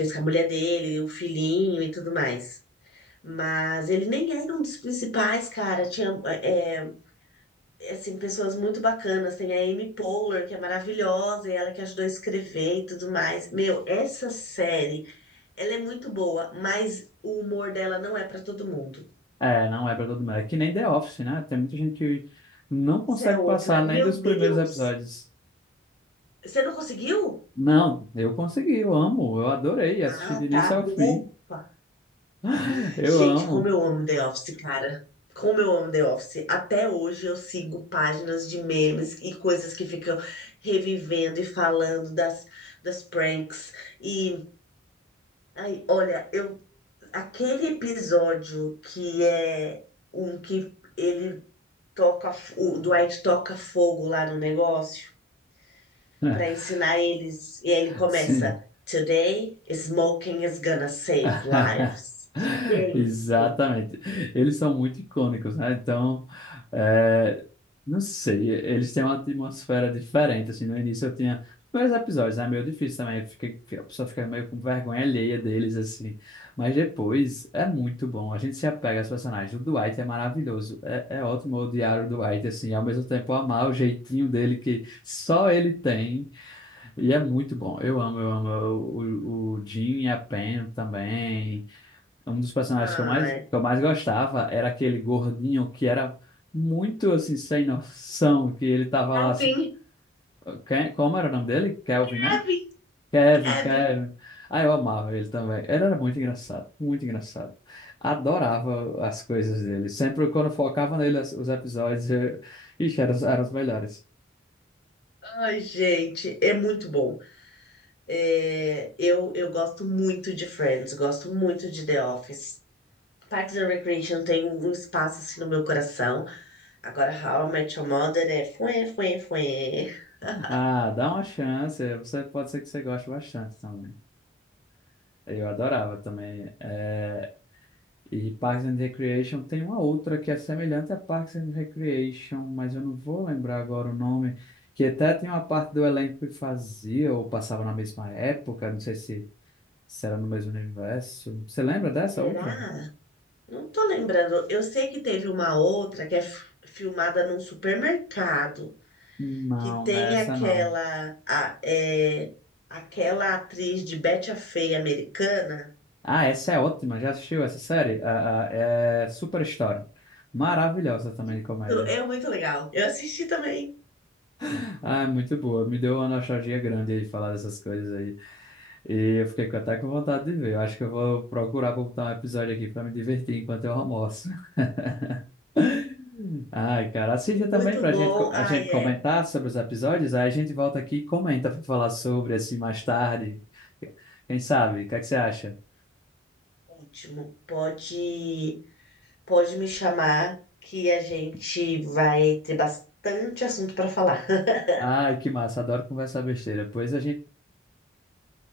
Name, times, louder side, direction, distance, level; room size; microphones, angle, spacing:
voice 1, 0.0-2.5 3.2-6.9 7.8-15.1 15.6-19.0 23.2-24.6 26.4-27.3 30.1-31.2 31.5-31.6 32.6-35.0 35.4-44.4 45.6-46.5 47.1-49.8 50.1-50.7 51.0-51.4 52.0-55.1 56.3-58.5 58.9-61.9 62.7-63.0 63.4-63.5 92.8-93.4 99.1-99.7 102.1-102.6 103.4-103.9 115.2-117.1 118.1-122.5 123.3-126.6 126.8-130.6 152.1-152.9 153.5-156.5 156.7-158.7 159.6-162.3 162.7-165.7 171.7-173.7 187.5-188.9 196.7-198.5 199.3-200.3 200.6-202.8 203.0-204.8, left 1 dB, 60° left, 1.5 m, -26 dB
voice 2, 19.4-22.2 22.7-25.2 27.6-31.2 32.4-33.6 56.2-56.8 57.9-58.5 61.2-61.9 62.3-67.4 67.9-91.9 92.3-96.1 96.5-99.5 100.5-102.4 103.1-114.0 130.3-133.9 135.3-137.3 138.1-144.3 144.8-149.2 149.9-152.6 159.2-160.7 166.0-169.8 170.3-171.9 174.4-185.2 185.6-193.7 194.0-195.5 204.8-207.1, left 1 dB, 25° left, 0.6 m, -26 dB
3.5 x 3.5 x 4.2 m
head